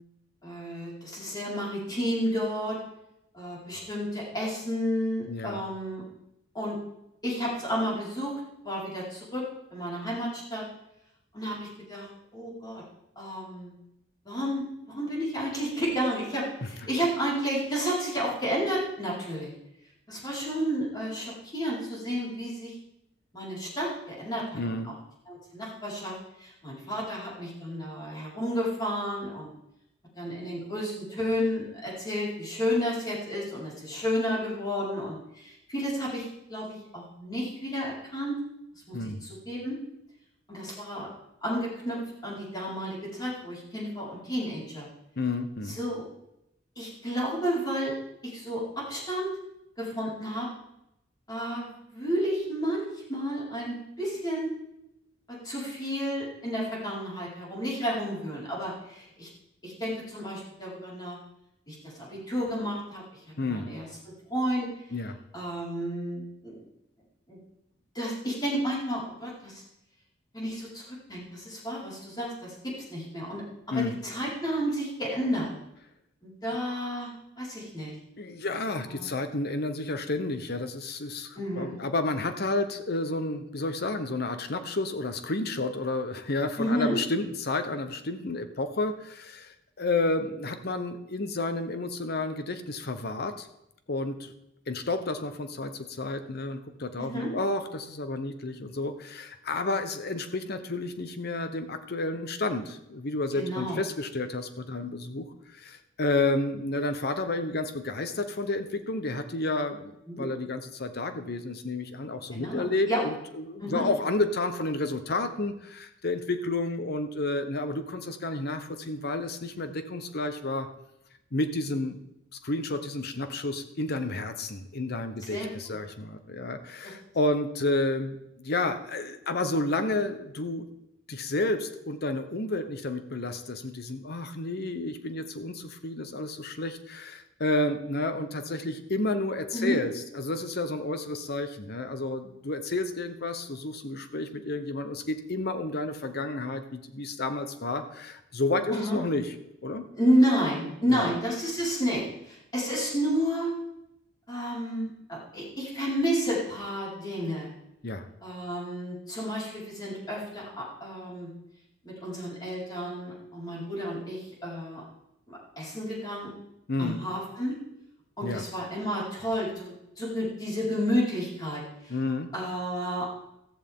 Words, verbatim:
Äh, das ist sehr maritim dort, äh, bestimmte Essen, Ja. ähm, und ich habe es einmal besucht, war wieder zurück in meiner Heimatstadt und habe ich gedacht: „Oh Gott, ähm, warum warum bin ich eigentlich gegangen?“ Ich habe ich habe eigentlich das hat sich auch geändert natürlich. Das war schon, äh, schockierend zu sehen, wie sich meine Stadt geändert hat und Mhm. auch die ganze Nachbarschaft. Mein Vater hat mich dann da herumgefahren und hat dann in den größten Tönen erzählt, wie schön das jetzt ist und es ist schöner geworden und vieles habe ich, glaube ich, auch nicht wiedererkannt, das muss ich Mhm. zugeben. Und das war angeknüpft an die damalige Zeit, wo ich Kind war und Teenager. Mhm, mhm. So, ich glaube, weil ich so Abstand gefunden habe, äh, wühle ich manchmal ein bisschen, äh, zu viel in der Vergangenheit herum. Nicht herumwühlen, aber ich ich denke zum Beispiel darüber nach, wie ich das Abitur gemacht habe. Ich hatte meinen Mhm. ersten Freund. Ja. Ähm, das ich denke manchmal: „Oh Gott, das“ wenn ich so zurückdenke, das ist wahr, was du sagst, das gibt's nicht mehr. Und aber die Mhm. Zeiten haben sich geändert. Und da weiß ich nicht. Ja, die Ähm Zeiten ändern sich ja ständig. Ja, das ist ist Mhm. aber man hat halt, äh, so 'n wie soll ich sagen, so 'ne Art Schnappschuss oder Screenshot oder ja, von einer Mhm. bestimmten Zeit, einer bestimmten Epoche, ähm, hat man in seinem emotionalen Gedächtnis verwahrt und entstaubt das mal von Zeit zu Zeit, ne, und guckt da drauf und denkt: Mhm. „Ach, das ist aber niedlich“ und so. Aber es entspricht natürlich nicht mehr dem aktuellen Stand, wie du ja selbst schon Genau. festgestellt hast bei deinem Besuch. Ähm, ne, dein Vater war irgendwie ganz begeistert von der Entwicklung. Der hat die ja, weil Mhm. er die ganze Zeit da gewesen ist, nehme ich an, auch so Genau, miterlebt ja. und, äh, war Mhm. auch angetan von den Resultaten der Entwicklung und, äh, ne, aber du konntest das gar nicht nachvollziehen, weil es nicht mehr deckungsgleich war mit diesem Screenshot, diesem Schnappschuss in deinem Herzen, in deinem Sehr Gedächtnis, gut. sage ich mal, ja. Das Und, ähm, ja, äh, aber solange du dich selbst und deine Umwelt nicht damit belastest, mit diesem: „Ach ne, ich bin jetzt so unzufrieden, ist alles so schlecht“, ähm, ne, und tatsächlich immer nur Mhm. erzählst. Also, das ist ja so 'n äußeres Zeichen, ne? Also, du erzählst irgendwas, du suchst 'n Gespräch mit irgendjemandem und es geht immer um deine Vergangenheit, wie d wie's damals war. So weit ist es Aha. noch nicht, oder? Nein, nein, Ja. das ist es nicht. Es ist nur, ähm, äh, i ich vermisse paar Dinge. Ja. Ähm, zum Beispiel, wir sind öfter, a ähm, mit unseren Eltern und mein Bruder und ich, äh, essen gegangen am Mhm. Hafen und Ja. das war immer toll, so so ge diese Gemütlichkeit. Mhm. Äh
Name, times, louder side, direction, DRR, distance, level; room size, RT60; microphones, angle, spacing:
voice 1, 0.4-2.8 3.3-6.0 6.5-6.8 7.2-9.4 9.7-10.6 11.3-12.1 12.3-12.8 13.1-13.7 14.2-19.5 20.1-22.7 23.3-24.9 25.3-29.5 30.1-38.4 38.9-39.1 39.4-39.8 40.5-41.1 41.4-42.0 42.2-44.9 45.7-46.0 46.8-47.9 48.2-49.3 49.8-50.5 51.3-54.5 55.3-59.3 59.6-61.2 61.7-63.0 63.4-63.9 64.3-64.7 65.3-66.5 67.3-67.4 67.9-69.6 70.3-73.4 73.7-75.5 76.2-77.1 77.4-77.9 78.9-79.1 81.4-81.8 86.6-87.0 97.0-97.3 103.3-103.8 110.1-110.3 112.3-113.0 113.6-113.8 125.2-125.8 139.5-139.8 148.7-149.0 149.9-153.5 154.3-157.5 158.2-161.3 161.8-164.8 165.3-166.3 166.8-167.5 168.2-171.9 172.3-173.0, equal, 20° left, -6 dB, 5.0 m, -31 dB
voice 2, 5.3-5.6 24.5-24.9 38.9-39.2 45.2-45.8 63.4-63.7 64.9-65.2 73.7-74.0 78.2-93.5 93.9-94.3 94.7-105.3 105.5-109.9 110.2-120.7 121.3-122.0 122.4-130.6 131.1-149.3 149.6-149.8 150.9-151.1 157.8-158.1 166.7-167.0 168.2-168.4 171.9-172.3, left 2 dB, 55° left, 9 dB, 1.0 m, -31 dB
14.5 x 14.5 x 3.7 m, 0.86 s
head